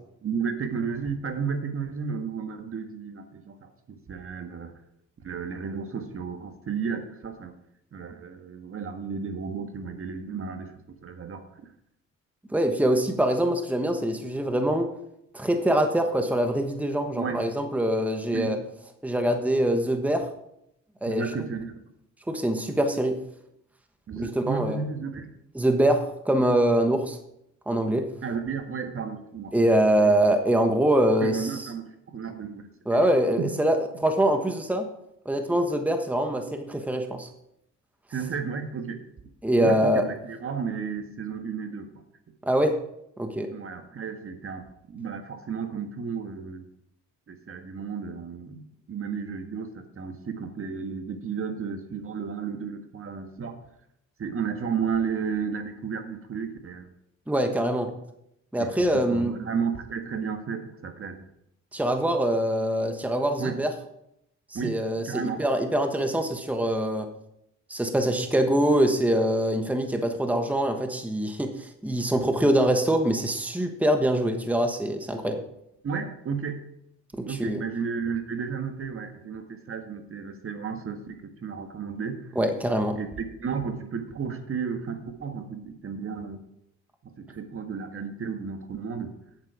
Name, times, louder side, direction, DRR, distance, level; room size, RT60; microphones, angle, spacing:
voice 1, 0.2-4.7 5.2-7.5 7.9-11.7 17.2-17.5 18.3-18.7 21.0-21.8 24.1-25.3 28.2-29.5 30.0-30.1 31.2-33.1 33.4-33.5 38.1-39.0 39.6-41.9 43.5-46.6 47.3-53.6 54.2-56.9 58.6-61.2 63.4-63.6 64.5-64.8 65.0-65.5 75.8-76.6 77.2-82.4 82.9-86.4 87.0-89.1, right 6 dB, 45° right, 6 dB, 1.6 m, -33 dB
voice 2, 12.5-14.9 15.3-18.6 19.0-20.3 21.0-21.2 22.3-23.2 24.2-24.8 25.5-27.2 27.7-28.1 29.5-31.5 32.9-34.9 35.2-37.3 39.4-40.1 42.4-42.8 43.2-43.5 57.3-57.9 58.5-59.3 61.7-63.7 64.6-67.1 67.7-75.4 77.1-77.6 82.3-83.0, right 1 dB, 5° right, 6 dB, 1.2 m, -24 dB
9.7 x 8.9 x 4.8 m, 0.78 s
cardioid pair, 90°, 30 cm